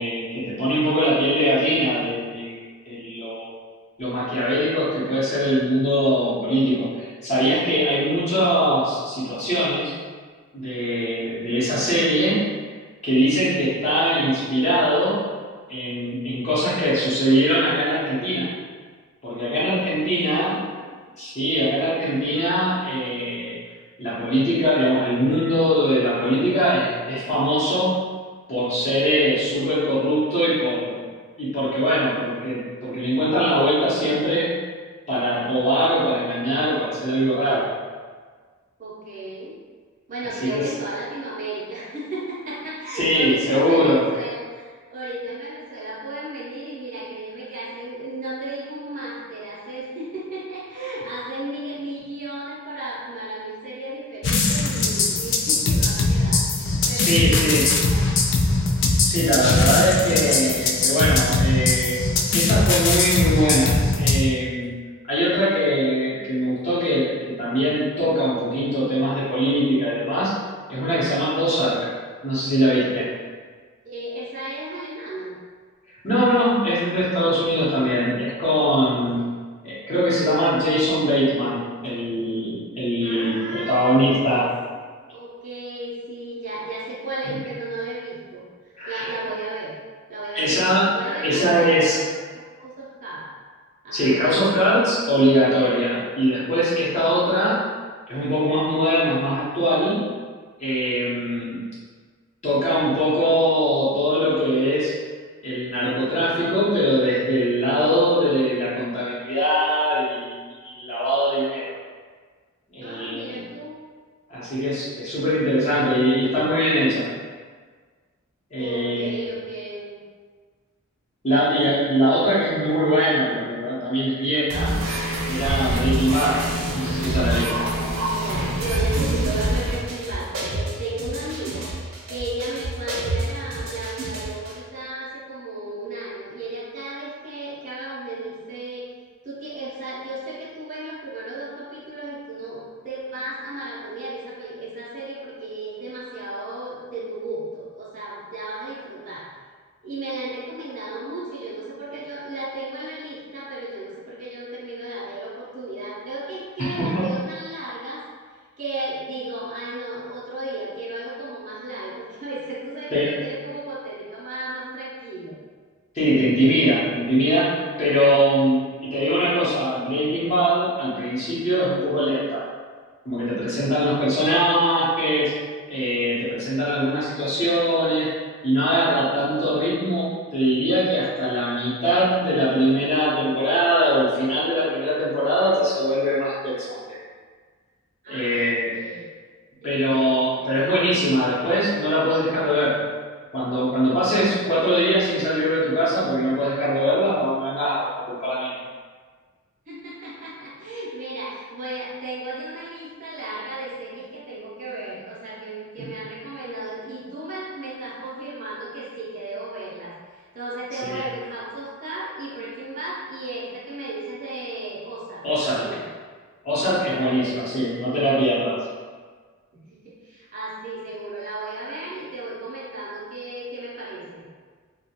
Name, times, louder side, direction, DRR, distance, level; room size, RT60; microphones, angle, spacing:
voice 1, 0.0-2.6 2.9-3.5 4.0-9.9 10.5-12.5 13.0-15.3 15.7-18.5 19.2-20.6 21.2-23.6 24.0-28.0 28.5-31.0 31.4-34.5 35.1-37.7 40.4-40.6 42.9-44.0 56.9-57.6 59.0-62.0 62.3-64.7 65.1-70.3 70.7-71.8 72.2-73.1 76.0-79.2 79.6-84.4 87.2-87.4 88.8-89.1 90.3-90.9 91.2-92.0 93.9-97.6 98.1-100.0 100.6-101.6 102.4-104.9 105.4-111.6 112.7-113.4 114.3-117.1 118.5-119.1 121.2-124.7 125.3-126.4 126.7-127.6 156.8-157.1 162.9-163.1 165.9-172.4 173.0-175.3 175.7-178.1 178.4-187.0 188.1-188.7 189.6-192.8 193.3-198.5 210.8-211.0 215.2-215.6 216.4-218.6, equal, 35° left, -9 dB, 0.8 m, -22 dB
voice 2, 20.3-21.0 38.8-39.6 40.1-58.1 73.8-75.3 79.1-79.3 83.0-84.8 85.1-88.4 88.9-89.7 90.1-90.6 90.9-92.0 92.3-93.2 93.8-94.4 112.8-113.8 118.6-120.0 127.7-138.9 139.2-149.3 149.8-158.0 158.6-165.4 188.0-189.0 189.9-190.5 199.7-215.8 216.9-217.5 219.5-224.3, right 2 dB, 40° right, -7 dB, 0.6 m, -34 dB
sound 1, 54.2-64.2, left 3 dB, 60° left, 0.3 m, -20 dB
sound 2, 124.5-134.5, right 1 dB, 85° right, 0.6 m, -26 dB
2.4 x 2.1 x 2.8 m, 1.5 s
head